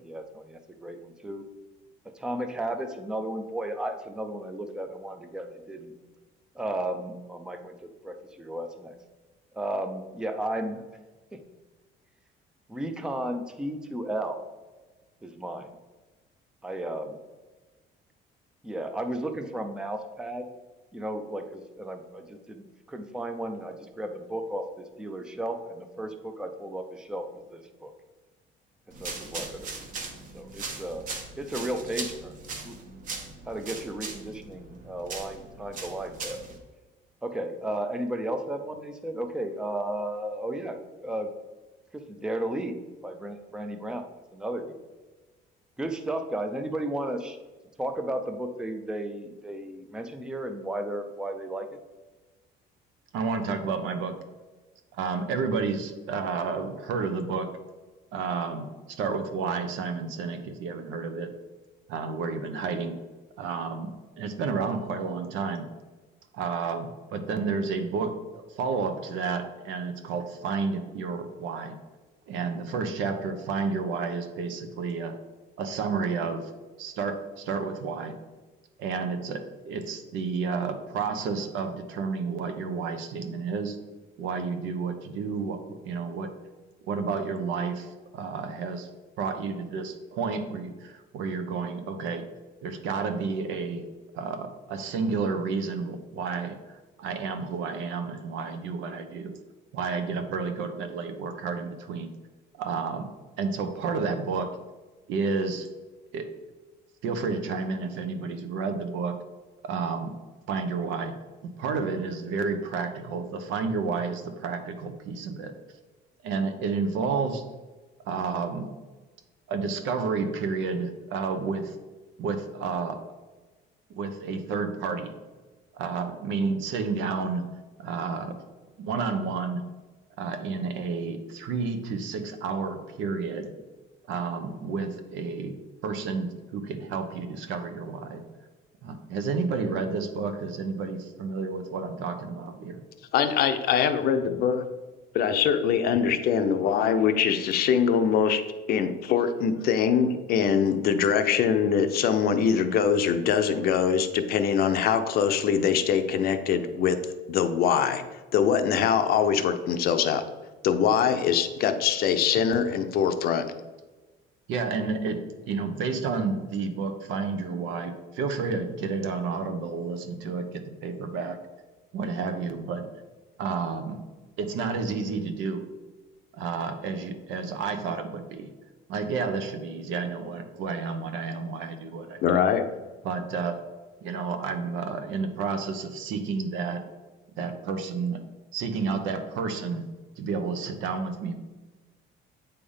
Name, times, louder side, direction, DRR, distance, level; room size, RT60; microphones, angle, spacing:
voice 1, 0.0-1.5 2.2-5.9 6.5-7.7 8.0-8.9 9.5-10.8 11.3-11.4 12.7-14.4 15.2-15.7 16.6-17.2 18.6-20.5 20.9-27.9 29.0-29.8 30.3-31.0 31.4-32.3 32.6-32.8 33.5-36.4 37.2-41.3 41.9-42.8 43.0-44.1 44.3-44.8 45.8-47.4 47.8-51.7, right 1 dB, 5° right, 6 dB, 0.4 m, -34 dB
sound 1, 28.9-36.6, right 4 dB, 40° right, 1.0 m, -39 dB
voice 2, 53.1-54.1 54.9-57.5 58.1-61.3 61.9-63.0 63.4-63.9 64.2-65.6 66.3-71.8 72.3-75.1 75.6-76.4 76.8-78.1 78.8-83.8 84.2-86.3 86.9-88.9 89.2-92.2 92.6-93.8 94.1-99.4 99.7-102.1 102.6-103.1 103.4-104.5 105.1-105.7 106.1-106.3 107.0-109.1 109.6-110.1 110.5-111.1 111.6-115.5 116.2-117.4 118.1-118.7 119.5-121.7 122.2-123.0 124.0-125.1 125.7-127.4 127.8-128.3 128.8-129.7 130.2-133.5 134.1-135.5 135.8-138.2 138.8-142.8 164.5-171.4 171.9-172.8 173.4-174.0 174.4-175.7 176.3-178.5 178.9-182.5 183.0-183.5 184.0-186.8 187.4-188.2 188.5-189.8 190.2-191.4, right 5 dB, 80° right, 8 dB, 0.9 m, -31 dB
voice 3, 143.1-144.7 145.1-148.4 148.7-157.0 157.3-158.0 158.3-160.2 160.6-163.5 182.2-182.6, left 7 dB, 50° left, 9 dB, 0.6 m, -23 dB
8.5 x 3.4 x 5.5 m, 1.2 s
cardioid pair, 175°, 20 cm